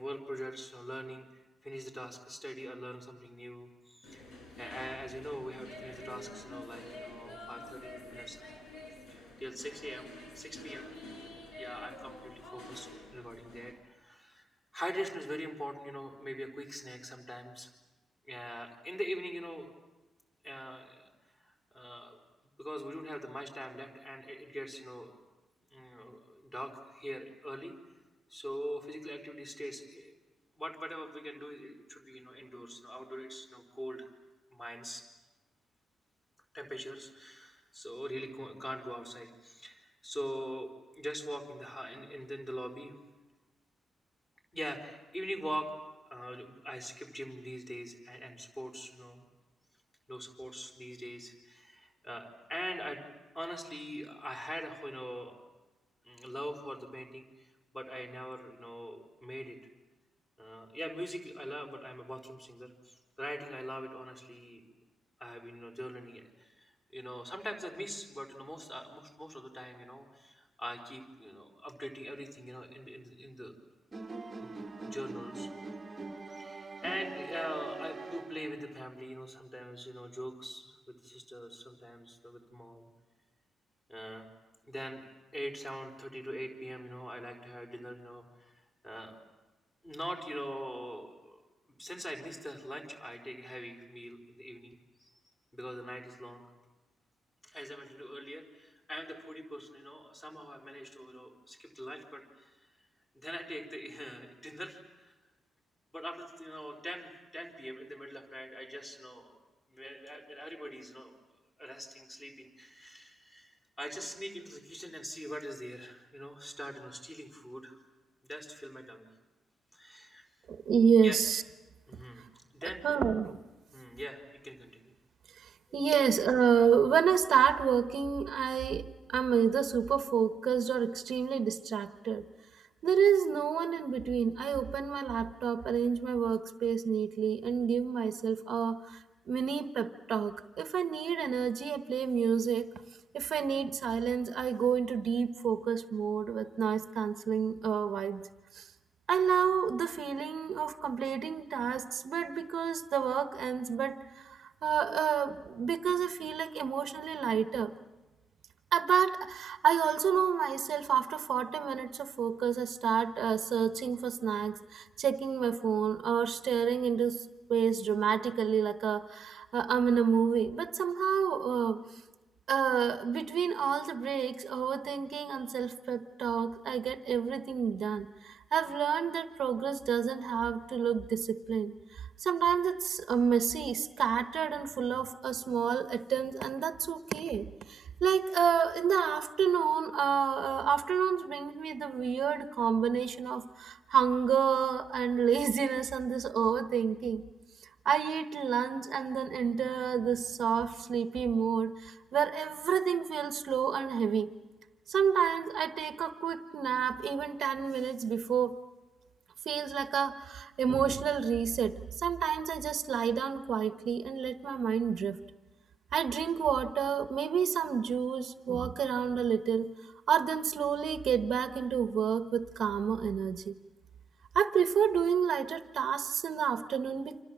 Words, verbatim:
work projects, you know, learning, finish the task, study or learn something new. A- a- As you know, we have to finish the tasks, you know, like you know, five thirty minutes till six a m, six p m. Yeah, I'm completely focused regarding that. Hydration is very important, you know, maybe a quick snack sometimes. Yeah, in the evening, you know, uh, uh, because we don't have the much time left and it it gets, you know, mm, dark here early. So physical activity stays. What whatever we can do, it should be, you know, indoors. You know, outdoor it's, you know, cold mines temperatures, so really co- can't go outside. So just walk in the ha- in, in, in the lobby. Yeah, evening walk. Uh, I skip gym these days and, and sports. You know, no sports these days. Uh, and I honestly I had a, you know mm, love for the painting, but I never, you know, made it. Uh, yeah, music I love, but I'm a bathroom singer. Writing I love it honestly. I have been, you know, journaling it. You know, sometimes I miss, but you know, most uh, most most of the time, you know, I keep, you know, updating everything, you know, in the in the, in the mm, journals. And uh, I do play with the family, you know, sometimes, you know, jokes with the sisters, sometimes, you know, with mom. Uh, then eight, seven thirty to eight p m, you know, I like to have dinner, you know. Uh, not, you know, since I miss the lunch, I take a heavy meal in the evening because the night is long. As I mentioned earlier, I am the foodie person, you know. Somehow I managed to, you know, skip the lunch, but then I take the dinner. But after, you know, ten ten p m in the middle of night, I just, you know, when, when everybody's, you know, resting, sleeping, I just sneak into the kitchen and see what is there. You know, start, you know, stealing food just to fill my tummy. Yeah. Yes. hmm Then, Uh, mm, yeah, you can continue. yes, uh, when I start working, I am either super focused or extremely distracted. There is no one in between. I open my laptop, arrange my workspace neatly, and give myself a mini pep talk. If I need energy, I play music. If I need silence, I go into deep focus mode with noise cancelling uh, vibes. I love the feeling of completing tasks, but because the work ends, but uh, uh, because I feel like emotionally lighter. Uh, but I also know myself after forty minutes of focus, I start uh, searching for snacks, checking my phone, or staring into space dramatically like a, uh, I'm in a movie. But somehow, uh, uh, between all the breaks, overthinking, and self pep talks, I get everything done. I've learned that progress doesn't have to look disciplined. Sometimes it's uh, messy, scattered, and full of uh, small attempts, and that's okay. Like uh, in the afternoon, uh, uh, afternoons brings me the weird combination of hunger and laziness and this overthinking. I eat lunch and then enter this soft, sleepy mode where everything feels slow and heavy. Sometimes I take a quick nap, even ten minutes before feels like a emotional reset. Sometimes I just lie down quietly and let my mind drift. I drink water, maybe some juice, walk around a little, or then slowly get back into work with calmer energy. I prefer doing lighter tasks in the afternoon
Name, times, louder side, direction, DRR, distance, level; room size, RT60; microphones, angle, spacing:
voice 1, 0.0-8.4 9.1-10.9 11.6-14.5 14.7-17.7 18.3-19.7 20.4-21.1 21.4-22.2 22.6-25.1 25.7-27.7 28.3-30.1 30.6-34.1 34.5-35.0 36.5-42.9 44.5-45.7 46.1-49.2 50.1-53.0 53.3-55.3 56.0-59.6 60.4-64.6 65.2-73.6 74.4-74.6 74.8-75.5 76.3-82.9 83.9-84.3 84.7-85.1 85.3-88.5 88.8-89.2 89.8-91.4 91.7-96.4 97.4-102.6 103.1-105.2 105.9-109.3 109.7-111.1 111.6-117.8 118.3-119.1 119.7-120.2 121.0-121.2 121.9-122.9 123.7-124.9 125.9-126.0, equal, 15° left, 3 dB, 4.5 m, -43 dB
sound 1, 4.0-13.7, left 1 dB, 85° left, 7.1 m, -48 dB
sound 2, 73.9-78.8, right 3 dB, 20° right, 1.5 m, -43 dB
voice 2, 120.5-121.4 122.8-123.4 125.7-132.2 132.8-142.7 143.1-148.2 148.5-148.6 149.1-157.7 158.7-171.8 172.5-197.2 197.8-204.3 204.9-208.5 209.4-215.2 215.9-219.7 220.1-223.5 224.3-227.2, right 7 dB, 55° right, 9 dB, 1.1 m, -29 dB
29.5 x 26.0 x 7.5 m, 1.2 s
cardioid pair, 160°, 0 cm